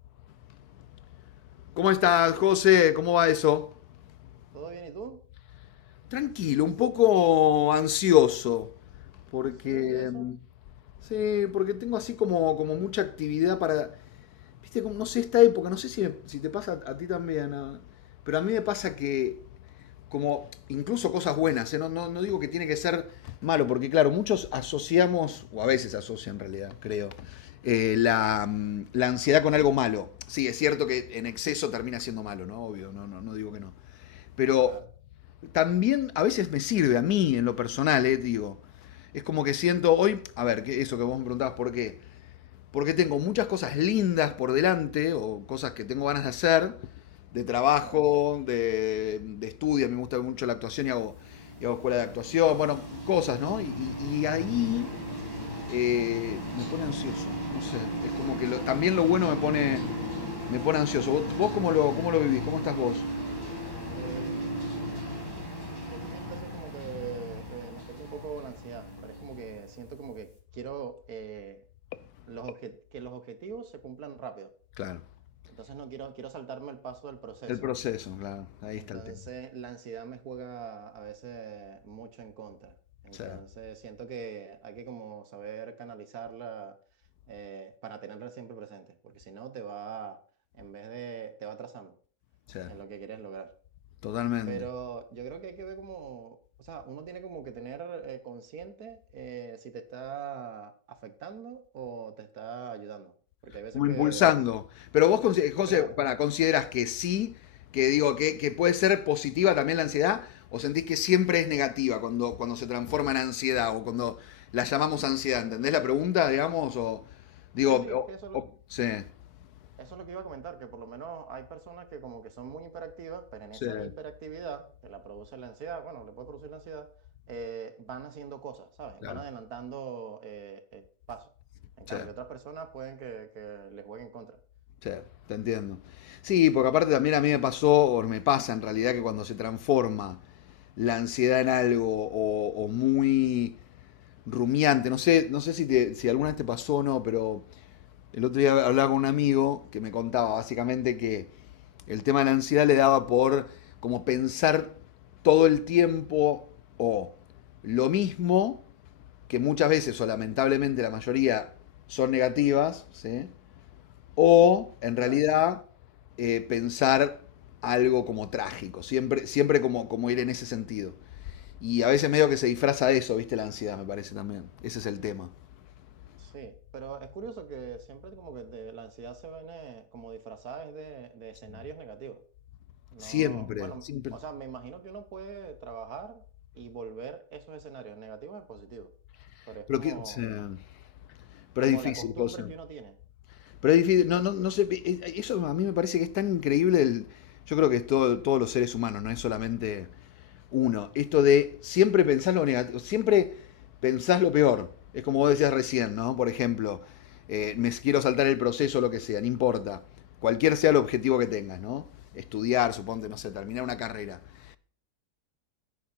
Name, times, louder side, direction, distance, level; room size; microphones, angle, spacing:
voice 1, 1.8-3.7 6.1-8.7 9.3-10.4 11.1-14.0 14.7-17.8 18.3-19.4 20.1-33.7 34.1-34.7 35.4-38.6 39.1-42.0 42.7-46.8 47.3-54.9 55.7-59.9 60.5-63.0 74.8-75.0 77.5-79.0 83.1-83.4 92.5-92.7 94.0-94.6 103.7-107.3 107.7-117.0 117.5-118.1 118.3-118.4 118.7-119.1 123.6-123.9 129.0-129.2 131.9-132.0 134.8-135.0 135.3-140.2 140.8-143.5 144.3-147.4 148.1-151.3 151.9-153.6 153.8-154.7 155.2-156.4 156.8-157.1 157.6-158.6 159.3-161.5 161.9-163.3 164.2-165.6 166.2-167.2 167.6-170.9 171.6-175.3 183.0-184.0 189.7-190.6 191.6-192.5 193.6-197.1 197.5-199.9 200.5-203.4 203.8-206.8 207.3-209.8 210.2-211.9 212.1-214.2, left 12 dB, 70° left, 1.1 m, -25 dB
voice 2, 4.5-5.2 9.6-10.3 34.6-34.9 47.8-48.0 64.0-64.4 66.1-71.6 72.3-74.5 75.5-77.7 78.7-82.7 83.0-86.8 87.3-90.2 90.5-92.0 92.7-93.5 94.5-103.1 103.4-104.3 105.7-106.0 117.7-118.4 119.8-126.9 127.3-131.3 131.8-134.4 165.0-165.2 176.2-182.2 182.9-183.8 184.1-186.2 186.5-188.9 189.5-190.2 191.6-193.0, right 7 dB, 65° right, 1.5 m, -42 dB
sound 1, 51.0-70.0, equal, 15° left, 2.7 m, -35 dB
9.7 x 9.4 x 4.4 m
omnidirectional pair, 1.8 m